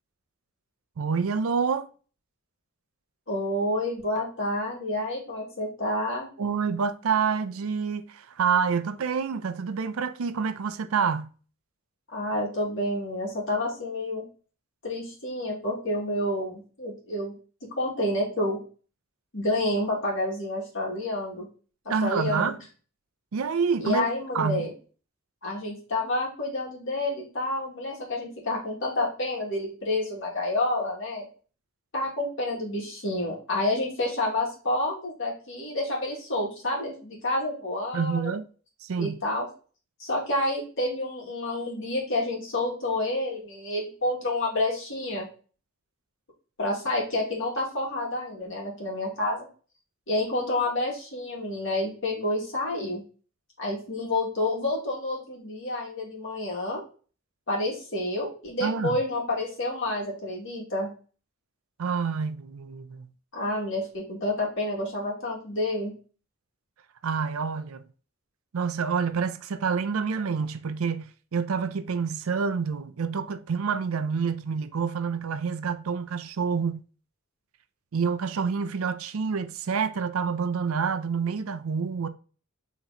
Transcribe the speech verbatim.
Oi, alô? Oi, boa tarde. E aí, como é que você tá? Oi, boa tarde. Ah, eu tô bem, tá tudo bem por aqui. Como é que você tá? Ah, eu tô bem, menina. Eu só tava assim meio tristinha porque o meu. Eu, eu te contei, né, que eu ganhei um papagaiozinho australiano. Australiano. Aham. E aí, E como é que aí, tá? mulher, a gente tava cuidando dele e tal, mulher, só que a gente ficava com tanta pena dele preso na gaiola, né? Ficava com pena do bichinho. Aí a gente fechava as portas daqui e deixava ele solto, sabe? Dentro de casa, voando Aham. e Sim. tal. Só que aí teve um, uma- um dia que a gente soltou ele, ele encontrou uma brechinha para sair, porque aqui não tá forrada ainda, né? Aqui na minha casa. E aí encontrou uma brechinha, menina. Aí ele pegou e saiu. Aí não voltou, voltou no outro dia, ainda de manhã, apareceu, e Ah, depois não apareceu mais, acredita? ai, menina. Ah, mulher, fiquei com tanta pena, eu gostava tanto dele. Ai, olha. Nossa, olha, parece que você tá lendo a minha mente, porque eu tava aqui pensando, eu tô, co- tem uma amiga minha que me ligou falando que ela resgatou um cachorro, e é um cachorrinho filhotinho, etcétera, tava abandonado no meio da rua.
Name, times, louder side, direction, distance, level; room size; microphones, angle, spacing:
voice 1, 1.0-1.9 6.4-11.3 21.9-22.6 23.3-24.1 24.3-24.7 37.9-38.4 38.8-39.2 58.6-59.0 61.8-63.1 67.0-67.8 68.5-76.8 77.9-82.1, right 6 dB, 80° right, 0.5 m, -27 dB
voice 2, 3.3-6.3 12.1-14.2 14.8-17.3 17.8-18.6 19.3-21.5 22.0-22.5 23.8-24.7 25.4-31.3 31.9-38.3 39.0-39.5 40.0-45.3 46.6-49.5 50.1-53.0 53.6-56.8 57.5-60.9 63.3-65.9, left 1 dB, 60° left, 2.2 m, -29 dB
3.9 x 3.0 x 4.0 m
head